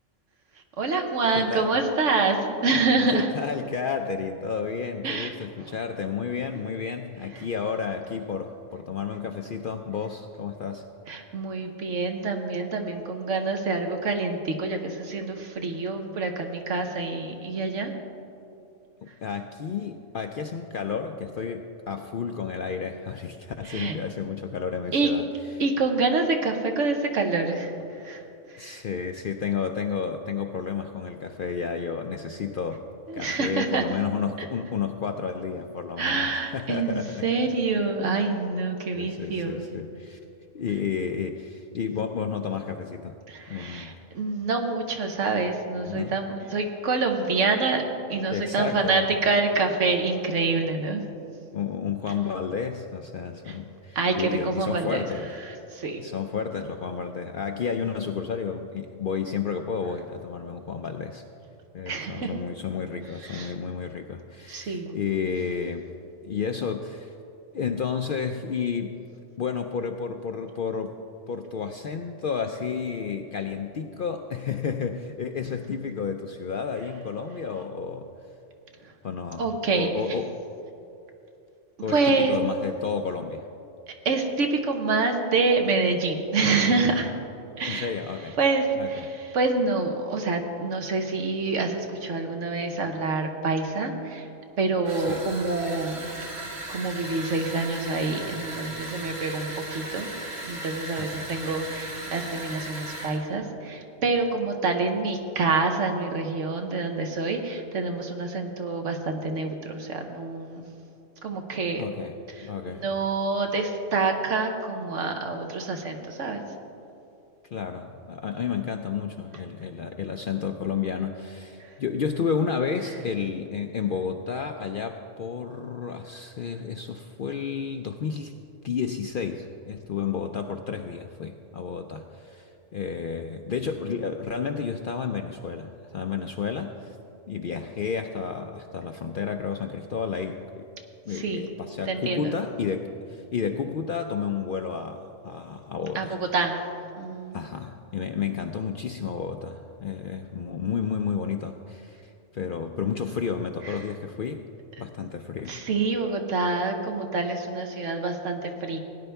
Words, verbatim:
Hola ¿Qué Juan, ¿cómo tal? estás? ¿Qué tal, Katherine? ¿Todo bien? Qué gusto escucharte. Muy bien, muy bien. Aquí ahora, aquí por, por tomarme un cafecito. ¿Vos cómo estás? Muy bien, también, también con ganas de algo calientico, ya que está haciendo frío por acá en mi casa y, y allá. Aquí, aquí hace un calor que estoy a full con el aire. Ahorita hace, hace mucho calor en mi Y, ciudad. y con ganas de café con este calor. Sí, sí, tengo, tengo, tengo problemas con el café ya. Yo necesito café por lo menos unos, un- unos cuatro al día, por lo menos. ¿En serio? Ay, no, qué Sí, sí, vicio. sí, sí. Y, y, y vos, vos no tomás cafecito, me imagino. No mucho, ¿sabes? No soy ¿No? tan, soy colombiana y no soy tan Exacto. fanática del café, increíble, ¿no? Un, un Juan Valdés, o sea, son, Ay, qué rico y, y Juan son Valdez. fuertes. Sí. Son fuertes los Juan Valdés. Aquí hay una sucursal y yo- y voy siempre que puedo, voy a tomarme un Juan Valdés. Eh, son, son muy, son muy ricos, son muy, muy, muy ricos. Sí. Y, y eso, entonces, y bueno, por, por, por, por, por tu acento así calientico, ¿eso es típico de tu ciudad ahí en Colombia o, o, o no? Ok, O, o, o- ¿O es típico pues más de todo Colombia? es típico más de Medellín. ¿En serio? Ok. Pues, Ok. pues no, o sea, no sé si has escuchado alguna vez hablar paisa, pero como, como viví seis años ahí, entonces se me pegó un poquito. Entonces a veces Ok. tengo las terminaciones paisas, pero como tal en mi casa, en mi región, de donde soy, tenemos un acento bastante neutro, o sea, no, como que Ok. Ok. no destaca como a, a otros acentos, ¿sabes? Claro. A, a mí me encanta mucho el, el- el acento colombiano. Yo, yo estuve una vez el- en, en Bogotá, allá por hace, eso fue el dos mil dieciséis. Estuve en Bogotá por tres días, fui a Bogotá. Eh, de hecho, re- realmente yo estaba en Venezuela. Estaba en Venezuela y viajé hasta, hasta la frontera, creo, San Cristóbal. Ahí Sí, eh, pasé te a entiendo. Cúcuta y de, y de Cúcuta tomé un vuelo a, a a A Bogotá. Bogotá. Mm, Ajá, y me, me encantó muchísimo Bogotá. Eh, es mu- muy, muy, muy bonito. Pero, pero mucho frío. Me tocó los días que fui, bastante frío. sí, Bogotá como tal es una ciudad bastante fría.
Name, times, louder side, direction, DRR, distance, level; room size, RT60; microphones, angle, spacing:
voice 1, 0.8-3.3 5.0-5.3 5.6-5.7 7.3-7.5 11.1-17.9 23.6-23.9 24.9-25.1 25.6-28.2 28.5-28.8 33.1-33.8 36.0-39.6 43.3-47.8 48.1-51.0 53.5-53.6 53.9-55.1 55.5-56.0 61.9-62.3 63.2-63.5 64.5-64.9 78.8-78.9 79.4-79.9 81.9-82.3 84.0-87.1 87.6-87.9 88.4-94.3 94.6-96.1 96.7-100.1 100.4-110.7 111.2-111.8 112.7-116.4 121.6-121.7 141.1-141.5 141.9-142.3 145.9-146.6 147.0-147.4 155.5-158.8, right 3 dB, 70° right, 4 dB, 1.3 m, -27 dB
voice 2, 1.4-1.7 3.1-10.9 19.0-25.3 28.6-32.9 33.1-37.3 38.9-40.2 40.5-43.2 43.5-44.0 45.9-46.2 48.3-49.1 51.5-55.3 56.0-61.2 61.7-65.9 66.2-67.1 67.5-69.0 69.4-71.0 71.3-78.1 79.0-79.5 79.7-80.3 81.8-83.5 87.7-88.4 88.8-89.1 95.0-95.3 101.0-101.3 111.8-112.2 112.4-112.9 117.5-128.3 128.6-137.0 137.3-140.7 141.1-146.2 147.3-154.4 154.8-155.6, left 6 dB, 65° left, 6 dB, 0.5 m, -31 dB
sound 1, 94.8-103.2, right 1 dB, 25° right, 1.1 m, -37 dB
17.0 x 10.0 x 3.4 m, 2.7 s
omnidirectional pair, 1.3 m